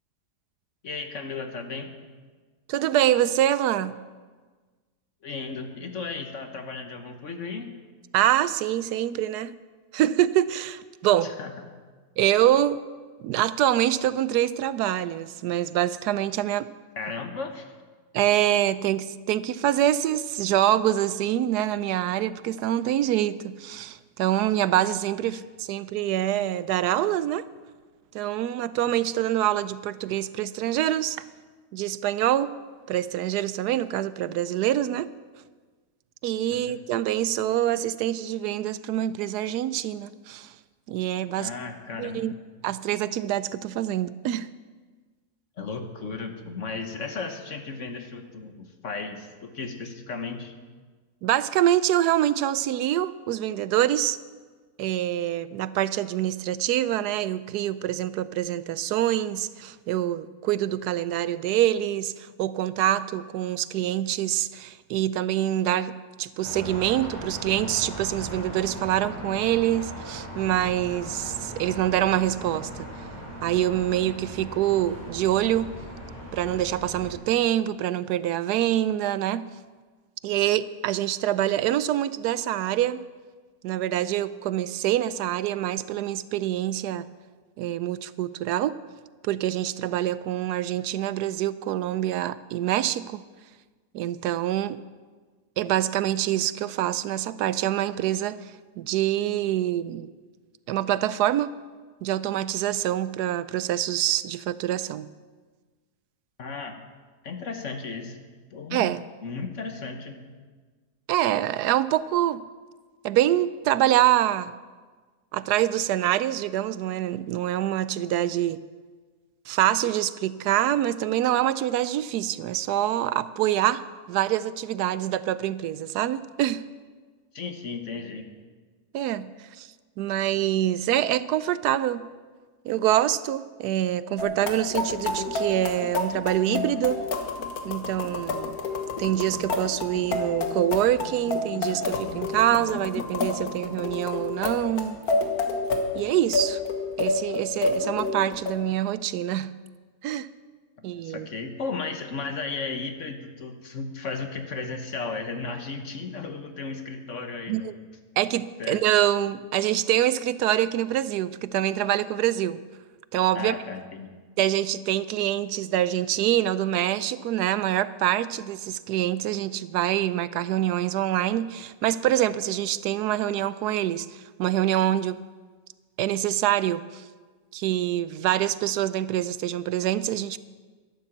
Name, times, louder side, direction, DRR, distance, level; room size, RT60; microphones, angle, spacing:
voice 1, 0.8-1.9 5.2-7.7 11.4-11.7 17.0-17.7 25.3-25.4 36.5-36.8 41.4-42.2 45.6-50.5 106.4-106.8 107.2-108.2 108.5-108.9 109.2-110.2 127.3-128.3 150.8-157.8 158.6-158.8 163.3-164.2, left 4 dB, 50° left, 6 dB, 1.5 m, -35 dB
voice 2, 2.7-4.0 8.1-9.6 9.9-11.3 12.2-12.8 13.2-16.7 18.1-27.4 28.1-31.2 31.7-32.5 32.9-35.1 36.2-40.5 40.9-41.5 42.0-42.3 42.6-44.5 51.2-54.2 54.8-72.9 73.4-75.7 76.3-79.5 80.2-83.1 83.6-87.1 87.6-88.8 89.2-93.2 93.9-94.8 95.6-98.5 98.8-100.1 100.7-101.5 102.0-105.1 108.7-109.0 111.1-112.4 113.0-114.5 115.3-118.6 119.5-123.8 124.1-126.6 128.9-129.7 130.0-132.0 132.6-137.0 137.6-138.6 139.0-145.0 145.9-146.6 147.0-149.5 150.0-150.3 150.8-151.3 157.5-157.7 158.2-162.6 163.1-163.5 164.4-175.2 176.0-177.0 177.5-180.4, right 12 dB, 85° right, 16 dB, 1.1 m, -25 dB
sound 1, 66.4-77.1, equal, 15° left, 3.7 m, -39 dB
sound 2, 134.2-148.5, left 3 dB, 70° left, 1.8 m, -29 dB
12.0 x 12.0 x 7.2 m, 1.4 s
omnidirectional pair, 1.7 m